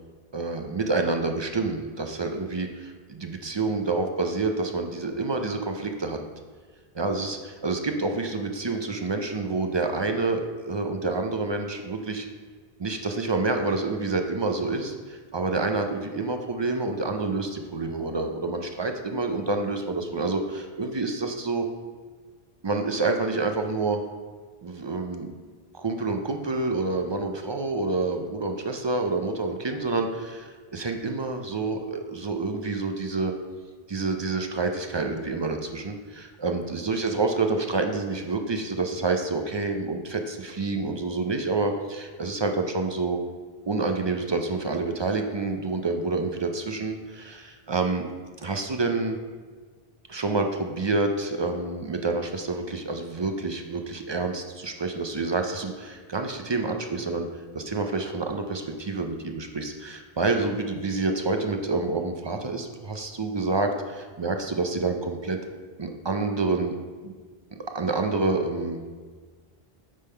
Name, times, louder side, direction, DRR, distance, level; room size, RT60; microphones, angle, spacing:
voice 1, 0.3-6.2 6.9-12.3 12.8-21.7 22.6-24.0 24.6-25.3 25.7-33.3 33.9-43.2 43.7-48.1 48.4-49.2 50.1-57.3 57.5-65.4 65.8-66.8 67.0-67.1 67.7-68.8, right 3 dB, 40° right, 5 dB, 0.4 m, -28 dB
8.3 x 3.6 x 5.6 m, 1.5 s
omnidirectional pair, 1.0 m